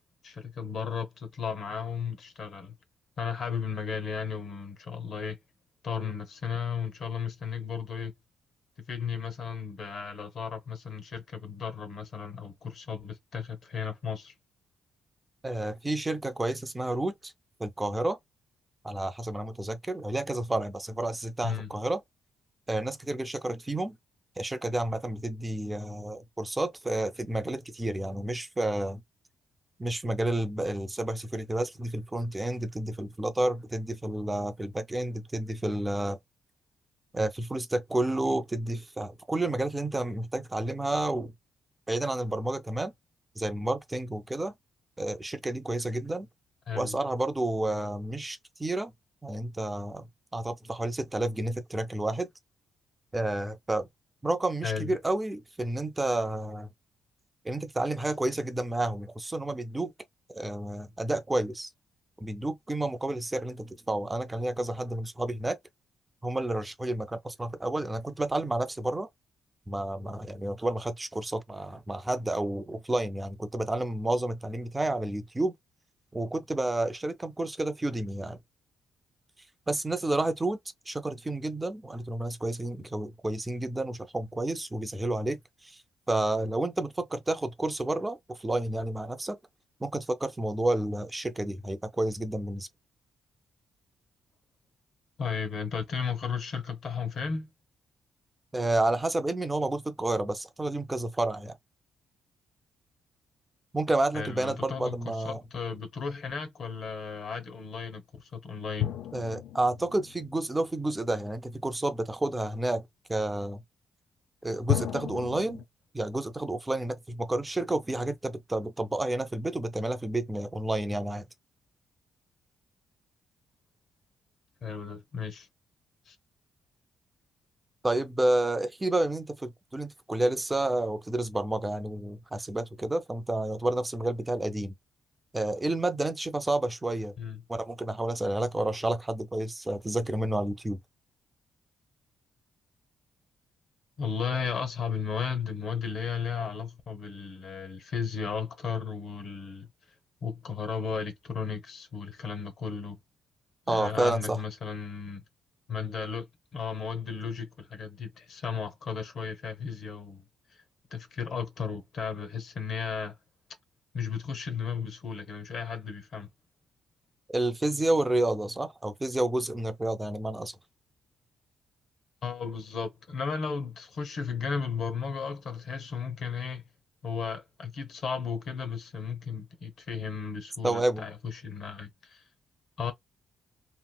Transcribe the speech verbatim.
الشركات بره بتطلع معاهم وتشتغل. أنا حابب المجال يعني، وإن شاء الله إيه نطور من نفسنا، وإن شاء الله مستنيك برضه إيه تفيدني مثلا ب- لو تعرف مثلا شركة بتدرب مثلا أو كورسات بتتاخد هنا في مصر. آه، في شركة كويسة اسمها روت في القاهرة، على حسب ما أنا متذكر. هي ليها كذا فرع بس الفرع الأساسي بتاعها في مم. القاهرة. آه، ناس كتير جدا شكرت فيهم. الشركة دي عامة بتدي آه، كورسات في في مجالات كتير، يعني مش في مش في مجال الب- السايبر سيكيورتي بس. بتدي في الفرونت اند، بتدي في الفلاتر، بتدي في ال في الباك اند، بتدي في ال آه، في الفول ستاك كله، بتدي في, في كل المجالات اللي انت محتاج تتعلمها، وبعيدا عن البرمجة كمان زي الماركتينج وكده. آه، الشركة دي كويسة جدا، حلو. واسعارها برضو آه، مش كتيرة. يعني انت اعتقد تدفع حوالي ستة آلاف جنيه في التراك الواحد. آه، فرقم مش حلو. كبير قوي في ان انت ان انت تتعلم حاجه كويسه جدا معاهم، خصوصا ان هم بيدوك آه، اداء كويس، وبيدوك قيمه مقابل السعر اللي انت بتدفعه. انا كان ليا كذا حد من صحابي هناك، هم اللي رشحوا لي المكان اصلا في الاول. انا كنت بتعلم مع نفسي بره، ما ما يعني يعتبر ما خدتش كورسات مع مع حد او اوفلاين. يعني كنت بتعلم معظم التعليم بتاعي على اليوتيوب، وكنت بشترك كام كورس كده في يوديمي يعني. بس الناس اللي راحت روت شكرت فيهم جدا، وقالت انهم ناس كويسين كويسين جدا، وشرحهم كويس وبيسهلوا عليك. فلو انت بتفكر تاخد كورس بره اوف لاين يعني مع نفسك، ممكن تفكر في موضوع ال- الشركه دي، هيبقى كويس جدا بالنسبه طيب أنت قلت لي مقر الشركة بتاعهم فين؟ لك. آه على حسب علمي ان هو موجود في القاهره، بس اعتقد ليهم كذا فرع يعني. ممكن ابعت لك حلو. البيانات أنت برضه بتاخد بعد ما. الكورسات بتروح هناك ولا عادي أونلاين؟ الكورسات أونلاين؟ آه اعتقد في الجزء ده وفي الجزء ده. يعني انت في كورسات بتاخدها هناك، آه، جزء بتاخده اونلاين، يعني جزء بتاخده اوف لاين هناك في مقر الشركه، وفي حاجات انت بت- بتطبقها هنا في البيت وبتعملها في البيت اونلاين يعني عادي. حلو ده، ماشي. طيب آه، احكي لي بقى، ان انت في بتقول انت في الكليه لسه وبتدرس برمجه يعني وحاسبات وكده، فانت يعتبر نفس المجال بتاعي القديم. آه، ايه الماده اللي انت شايفها صعبه شويه، مم. وانا ممكن احاول اسالها لك او ارشح لك حد كويس آه، تذاكر منه على اليوتيوب؟ والله هي أصعب المواد المواد اللي هي ليها علاقة بالفيزياء أكتر وال... والكهرباء إلكترونيكس والكلام ده كله. اه آه، فعلا عندك صح. مثلا مادة لو... آه مواد اللوجيك والحاجات دي بتحسها معقدة شوية، فيها فيزياء وتفكير أكتر وبتاع، بحس إن هي مش بتخش الدماغ بسهولة كده، مش أي حد بيفهم. الفيزياء والرياضه صح، او فيزياء وجزء من الرياضه يعني بمعنى اصح. اه بالظبط. انما لو تخش في الجانب البرمجة اكتر تحسه ممكن ايه، هو اكيد صعب وكده بس ممكن يتفهم بسهولة استوعبه. بتاع يخش دماغك. اه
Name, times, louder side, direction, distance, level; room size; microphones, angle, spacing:
voice 1, 0.2-2.8 3.2-5.4 5.8-8.1 8.9-14.3 21.4-21.7 46.7-47.0 54.6-55.0 95.2-97.5 104.1-109.0 124.6-125.5 126.1-126.2 137.2-137.4 144.0-149.7 150.2-153.0 153.7-155.2 155.7-156.3 156.5-160.2 160.9-163.2 163.9-166.3 172.2-176.6 177.0-182.2 182.8-182.9, left 6 dB, 55° left, 0.8 m, -34 dB
voice 2, 15.4-17.3 17.6-18.2 18.8-22.0 22.7-24.0 24.4-29.0 29.8-36.2 37.1-41.3 41.9-42.9 43.4-44.5 45.0-46.3 46.7-48.9 49.2-50.1 50.3-52.3 53.1-53.9 54.2-56.7 57.5-59.9 60.3-61.7 62.2-65.6 66.2-69.1 69.7-75.5 76.1-78.4 79.7-80.6 80.9-85.8 86.1-89.4 89.8-92.7 98.5-101.6 103.7-105.4 109.1-112.8 113.1-113.6 114.4-115.6 115.9-121.3 127.8-134.7 135.3-137.1 137.5-140.8 153.7-154.4 167.3-170.6 180.6-181.0, right 1 dB, 15° right, 0.3 m, -30 dB
sound 1, 104.6-106.0 108.8-111.4 114.7-115.6, left 12 dB, 80° left, 0.4 m, -35 dB
2.9 x 2.6 x 2.2 m
cardioid pair, 135°, 0 cm